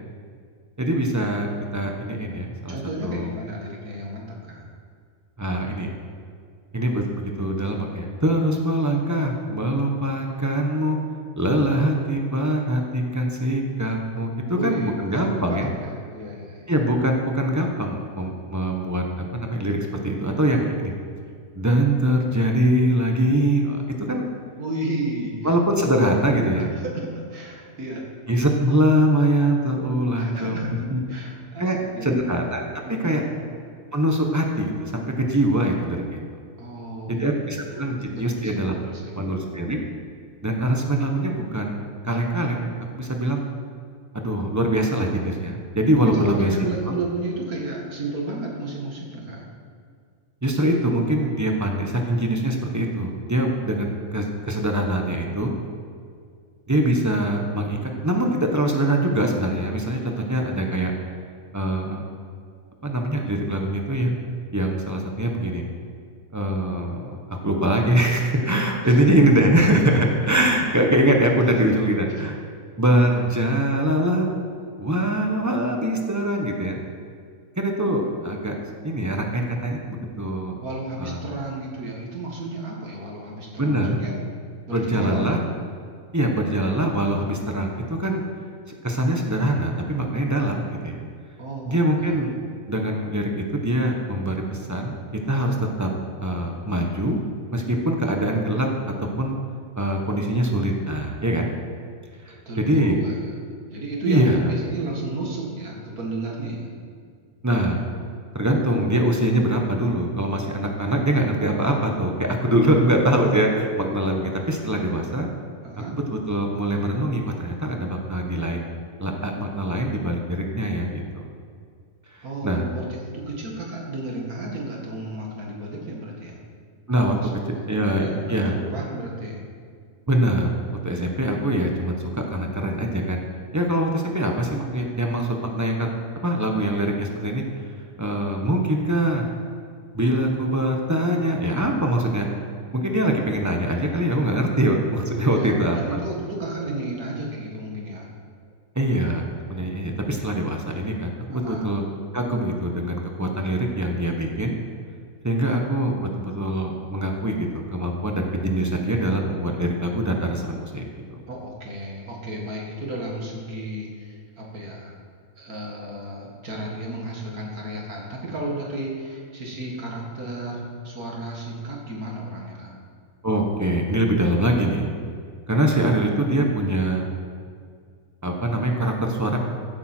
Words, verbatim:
Jadi bisa kita iniin ya, salah Contohnya kayak satu gimana liriknya yang mantap, Kak? Ah, ini ini bet begitu dalam maknanya, terus melangkah melupakanmu, lelah hati perhatikan sikapmu. Itu kan Wih, bukan dalam gampang ya. banget ya. Iya iya iya. Iya, bukan bukan gampang mem membuat, apa namanya, lirik seperti itu. Atau yang kayak gini, dan terjadi lagi, eee, itu kan Wih. walaupun sederhana gitu ya. Iya. Kisah lama yang terulang kembali. Kayak Asik ya. sederhana, tapi kayak menusuk hati gitu, sampai ke jiwa itu liriknya itu. Jadi aku Oh, bisa bilang jenius dia dalam betul sih. menulis lirik, dan aransemen lagunya bukan kaleng-kaleng. Aku bisa bilang, aduh luar biasalah jeniusnya. Jadi Jadi walaupun lagunya sebetulnya simpel lagu-lagunya itu kayak simpel banget musik-musiknya, Kak? Justru itu, mungkin dia pandai, saking jeniusnya seperti itu. Dia dengan kes kesederhanaannya itu, dia bisa mengikat namun tidak terlalu sederhana juga sebenarnya. Misalnya contohnya ada kayak, eee, apa namanya, lirik lagunya itu yang yang salah satunya begini, eee, aku lupa lagi. Intinya ini deh, nggak keinget ya, udah di Iya iya, ujung lidah. coba. Berjalanlah walau habis terang, gitu ya. Kan itu agak ini ya, rangkaian katanya begitu, Walau habis eee terang gitu ya, itu maksudnya apa ya walau habis terang? Bener, Maksudnya berjalan berjalanlah iya, berjalanlah walau habis terang. Itu kan s kesannya sederhana, tapi maknanya dalam gitu ya. Dia mungkin oh. dengan lirik itu dia memberi pesan, kita harus tetap, eee, maju meskipun keadaan gelap ataupun, eee, kondisinya sulit. Nah, iya kan? Betul Jadi juga ya. Jadi itu yang iya. biasanya langsung nusuk ya ke pendengarnya ya? Nah, tergantung dia usianya berapa dulu. Kalau masih anak-anak dia nggak ngerti apa-apa tuh, kayak aku dulu nggak tahu dia makna lagunya. Tapi setelah dewasa, aku Heeh. betul-betul mulai merenungi, wah ternyata ada makna di lain la eee, makna lain di balik liriknya ya, gitu. Oh, Nah berarti waktu kecil Kakak dengerin aja nggak tahu makna di baliknya berarti ya? nah waktu Langsung kecil iya udah iya. suka berarti? Bener, waktu SMP aku ya cuman suka karena keren aja kan. Ya kalau waktu SMP apa sih maknya yang maksud makna yang kan apa, lagu yang liriknya seperti ini, eee, mungkinkah bila ku bertanya, ya apa maksudnya? Mungkin dia lagi pengen nanya aja kali ya, aku nggak ngerti wa maksudnya waktu Iya, itu dan apa. itu waktu itu Kakak dinyanyiin aja kayak gitu mungkin ya? Iya, aku nyanyiin, tapi setelah dewasa ini kan, aku Heeh. betul-betul kagum gitu dengan kekuatan lirik yang dia bikin, sehingga aku betul-betul mengakui gitu kemampuan dan kejeniusan dia dalam membuat lirik lagu dan aransemen musik, gitu. Oh, oke oke, baik. Itu dalam segi, apa ya, eee, cara dia menghasilkan karya kan. Tapi kalau dari sisi karakter, suara, sikap gimana orangnya, Kak? Oke, ini lebih dalam lagi nih. Karena si Ariel itu dia punya apa namanya, karakter suara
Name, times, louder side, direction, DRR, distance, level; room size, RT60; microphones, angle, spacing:
voice 1, 0.8-2.8 3.0-3.3 5.4-5.9 6.7-11.0 11.4-15.7 16.7-20.9 21.5-24.3 25.4-26.7 28.3-31.0 31.6-32.6 33.0-33.2 33.9-36.2 37.1-38.7 39.2-39.8 40.4-43.4 44.1-46.5 46.9-47.0 50.4-55.6 56.7-60.9 61.5-62.0 62.8-64.1 64.5-65.7 66.3-67.2 67.4-72.4 72.8-74.3 74.8-76.8 77.6-78.6 78.8-80.6 81.0-81.2 83.6-84.0 84.7-85.4 86.1-88.2 88.8-91.0 91.6-92.3 92.7-94.9 95.3-95.9 96.2-97.2 97.5-98.7 99.0-99.4 99.7-101.5 102.2-103.0 104.1-104.5 107.4-107.9 108.3-115.3 115.9-118.7 119.0-121.2 122.4-122.6 126.9-127.2 127.7-128.6 130.1-130.5 130.8-133.2 133.5-135.9 136.2-137.4 138.0-139.3 139.9-142.3 142.7-146.0 148.7-151.8 152.1-154.6 155.2-160.8 161.1-161.2 173.2-174.9 175.5-177.1 178.2-179.4, right 1 dB, 15° right, 2 dB, 1.1 m, -23 dB
voice 2, 2.7-4.6 14.5-16.7 24.6-25.5 26.7-28.0 30.2-32.1 32.8-33.3 36.6-37.8 38.1-38.5 38.8-39.2 46.0-49.5 68.8-69.0 71.5-71.6 72.1-72.3 80.6-84.2 84.7-85.4 91.4-92.2 102.5-103.4 103.7-106.7 115.6-116.0 122.2-126.4 127.1-129.4 145.2-148.1 151.3-151.7 161.3-165.0 165.4-172.7, right 2 dB, 80° right, -1 dB, 2.5 m, -32 dB
15.5 x 8.8 x 4.5 m, 2.1 s
omnidirectional pair, 1.5 m